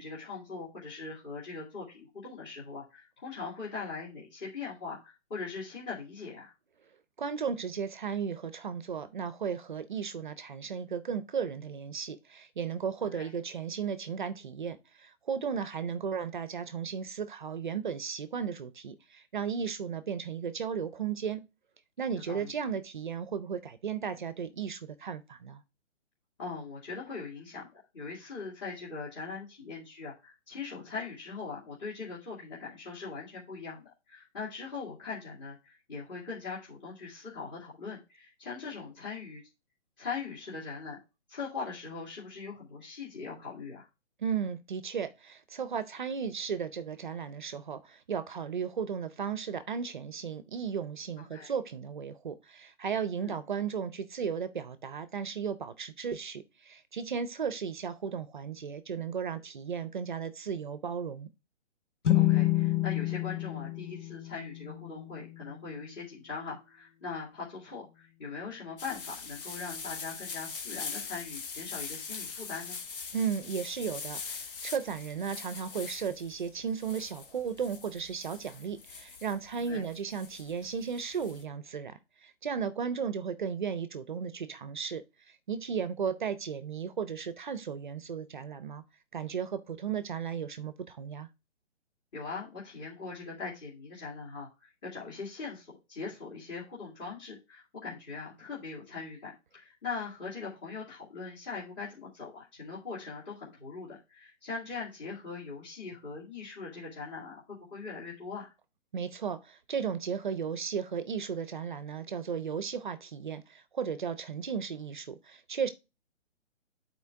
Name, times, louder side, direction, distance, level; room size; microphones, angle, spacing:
voice 1, 0.0-6.5 13.1-13.3 22.3-22.5 26.4-39.4 40.0-41.0 41.3-43.9 51.2-51.5 53.2-53.4 62.1-72.8 79.7-79.9 92.1-108.5, left 4 dB, 20° left, 2.5 m, -41 dB
voice 2, 7.2-21.4 22.0-25.6 44.2-61.3 73.1-85.0 85.5-88.8 89.1-91.3 108.9-115.7, right 7 dB, 40° right, 0.7 m, -35 dB
sound 1, 62.0-65.6, left 15 dB, 80° left, 1.0 m, -29 dB
Leaves Rustling, 68.8-81.4, left 5 dB, 50° left, 1.3 m, -42 dB
8.4 x 4.4 x 3.5 m
hypercardioid pair, 170°, 36 cm